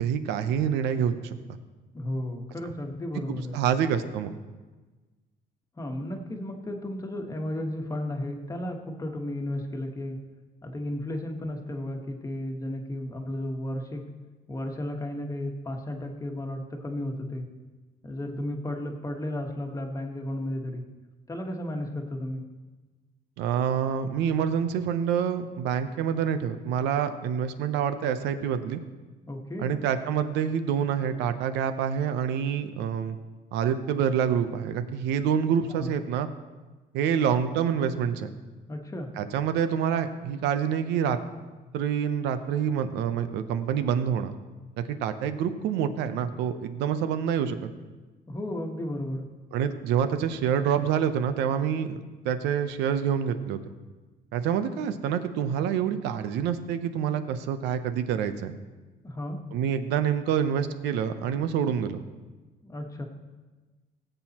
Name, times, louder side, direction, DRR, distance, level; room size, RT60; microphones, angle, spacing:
voice 1, 0.0-1.6 3.5-4.4 23.4-28.8 29.6-33.2 33.5-36.3 36.9-38.3 39.2-41.2 41.7-44.3 44.8-47.7 49.5-53.6 54.3-58.5 59.5-62.0, right 8 dB, 90° right, 10 dB, 0.7 m, -27 dB
voice 2, 1.9-3.6 5.7-10.2 10.6-14.0 14.5-17.5 18.0-20.8 21.3-22.4 29.3-29.7 35.8-35.9 38.7-39.1 48.3-49.2 59.0-59.4 62.6-63.0, left 1 dB, 20° left, 2 dB, 1.3 m, -33 dB
18.0 x 7.8 x 2.9 m, 1.3 s
cardioid pair, 110°, 17 cm